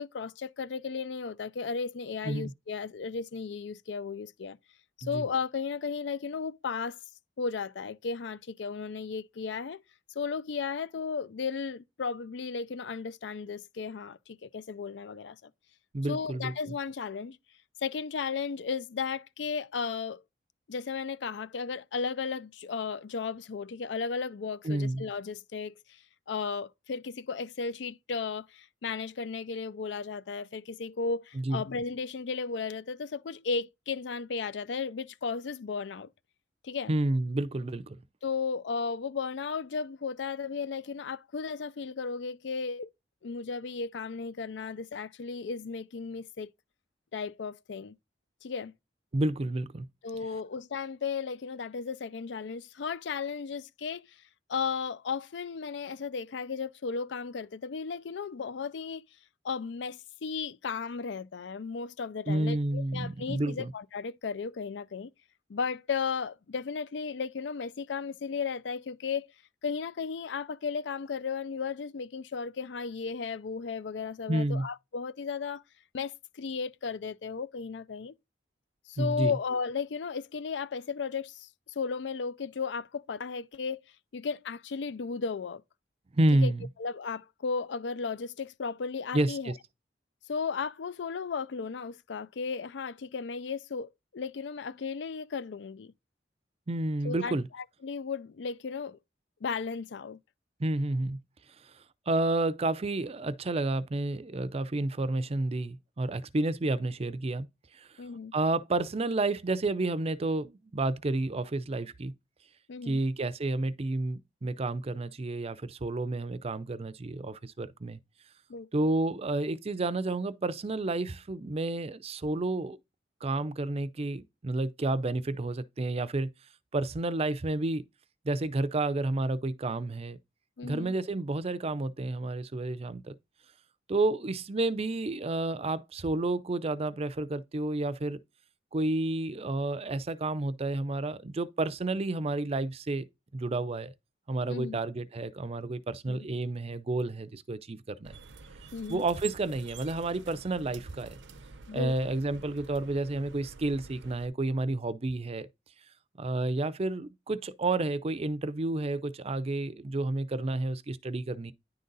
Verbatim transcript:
Cross check करने के लिए नहीं होता कि अरे इसने एआई हुँ, यूज़ हुँ। किया, अरे इसने ये यूज़ किया, वो यूज़ किया। सो जी। अ, कहीं न कहीं लाइक यू नो वो पास हो जाता है कि हाँ, ठीक है उन्होंने ये किया है, सोलो किया है तो they will probably like you know understand this कि हाँ, ठीक है कैसे बोलना है वगैरह सब। सो बिल्कुल, दैट इज़ बिल्कुल। One challenge. Second challenge is that कि अ, जैसे मैंने कहा कि अगर अलग-अलग ज अ, जॉब्स हो, ठीक है, अलग-अलग वर्क्स हो जैसे हुँ। लॉजिस्टिक्स अ, फिर किसी को एक्सेल शीट मैनेज करने के लिए बोला जाता है, फिर किसी को जी। अ, प्रेज़ेंटेशन के लिए बोला जाता है, तो सब कुछ एक के इंसान पे ही आ जाता है व्हिच कॉजेज़ बर्नआउट, ठीक है? हुँ, बिल्कुल, बिल्कुल। तो अ, वो बर्नआउट जब होता है तभी लाइक यू नो आप खुद ऐसा फ़ील करोगे कि मुझे अभी ये काम नहीं करना, this actually is making me sick type of thing, ठीक है? बिल्कुल, बिल्कुल। तो उस टाइम पे like you know that is the second challenge. Third challenge is के अ, ऑफ़न मैंने ऐसा देखा है कि जब सोलो काम करते हैं तभी लाइक यू नो बहुत ही अ, मेस्सी काम रहता है most of the time. Like मैं अपनी ही हुँ, चीज़ें बिल्कुल। कॉन्ट्राडिक्ट कर रही हूँ कहीं न कहीं। But definitely like you know Messi काम इसीलिए रहता है क्योंकि कहीं न कहीं आप अकेले काम कर रहे हो and you are just making sure कि हाँ, ये है, वो है वगैरह सब है, तो हुँ, आप बहुत ही ज़्यादा मेस क्रिएट कर देते हो कहीं न कहीं। सो जी। अ, लाइक यू नो इसके लिए आप ऐसे प्रोजेक्ट्स सोलो में लो कि जो आपको पता है कि you can actually do the work, ठीक है? कि हुँ, मतलब आपको अगर लॉजिस्टिक्स प्रॉपर्ली यस, आती है, यस। सो आप वो सोलो वर्क लो ना उसका कि हाँ, ठीक है मैं ये सो लाइक यू नो मैं अकेले ये कर लूँगी। हुँ, सो दैट बिल्कुल। Actually would like you know balance out. हुँ, हुँ, हुँ। अ, काफ़ी अच्छा लगा आपने अ, काफ़ी इन्फॉर्मेशन दी और एक्सपीरियंस भी आपने शेयर किया। हुँ, हुँ। अ, पर्सनल लाइफ़ जैसे अभी हमने तो बात करी ऑफ़िस लाइफ़ की, हुँ, हुँ। कि कैसे हमें टीम में काम करना चाहिए या फिर सोलो में हमें काम करना चाहिए ऑफ़िस वर्क में। तो बिल्कुल। अ, एक चीज़ जानना चाहूँगा पर्सनल लाइफ़ में सोलो काम करने के मतलब क्या बेनिफिट हो सकते हैं या फिर पर्सनल लाइफ़ में भी जैसे घर का अगर हमारा कोई काम है, हुँ, घर में हुँ। जैसे बहुत सारे काम होते हैं हमारे सुबह से शाम तक, तो इसमें भी अ, आप सोलो को ज़्यादा प्रेफ़र करते हो या फिर कोई अ, ऐसा काम होता है हमारा जो पर्सनली हमारी लाइफ़ से जुड़ा हुआ है, हमारा हुँ, कोई हुँ। टारगेट है, हमारा कोई पर्सनल बिल्कुल। एम है, गोल है जिसको अचीव करना है। हुँ, वो हुँ। ऑफ़िस का नहीं है मतलब हमारी पर्सनल लाइफ़ का है। अ, बिल्कुल। एग्ज़ाम्पल के तौर पे जैसे हमें कोई स्किल सीखना है, कोई हमारी हॉबी है अ, या फिर कुछ और है, कोई इंटरव्यू है, कुछ आगे जो हमें करना है उसकी स्टडी करनी।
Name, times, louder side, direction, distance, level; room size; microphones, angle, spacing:
voice 1, 0.0-4.6 5.0-7.0 7.4-9.8 10.2-15.5 16.1-17.4 17.8-20.2 20.7-25.7 26.3-36.1 36.6-36.9 38.2-42.9 43.2-46.5 47.1-48.0 48.4-48.7 50.0-54.1 54.5-59.0 59.4-65.1 65.5-69.3 69.6-75.6 75.9-78.1 78.9-81.5 81.8-83.8 84.1-85.6 86.4-86.5 86.8-89.5 90.3-95.9 97.0-97.3 97.8-99.0 99.4-100.2 108.0-108.3 112.7-113.0 118.5-118.8 130.6-130.9 144.5-144.8 146.1-146.3 148.7-149.0 151.7-152.1, left 5 dB, 70° left, 0.5 m, -35 dB
voice 2, 15.9-16.5 24.6-25.0 31.4-31.6 36.9-38.0 49.1-49.8 62.3-63.7 74.3-74.7 79.0-79.3 86.1-86.7 89.1-89.6 96.7-97.5 100.6-101.2 102.1-107.5 107.8-107.9 108.3-112.1 112.9-118.0 118.7-122.8 123.2-126.3 126.7-127.8 128.2-130.2 130.6-133.1 133.9-138.2 138.7-143.1 143.3-143.9 144.3-148.2 148.9-151.2 151.7-155.5 156.2-161.5, right 2 dB, 35° right, 0.5 m, -30 dB
Elevator Doors Closing with Squeak, 148.0-154.3, right 5 dB, 80° right, 0.7 m, -48 dB
10.0 x 3.9 x 3.9 m
head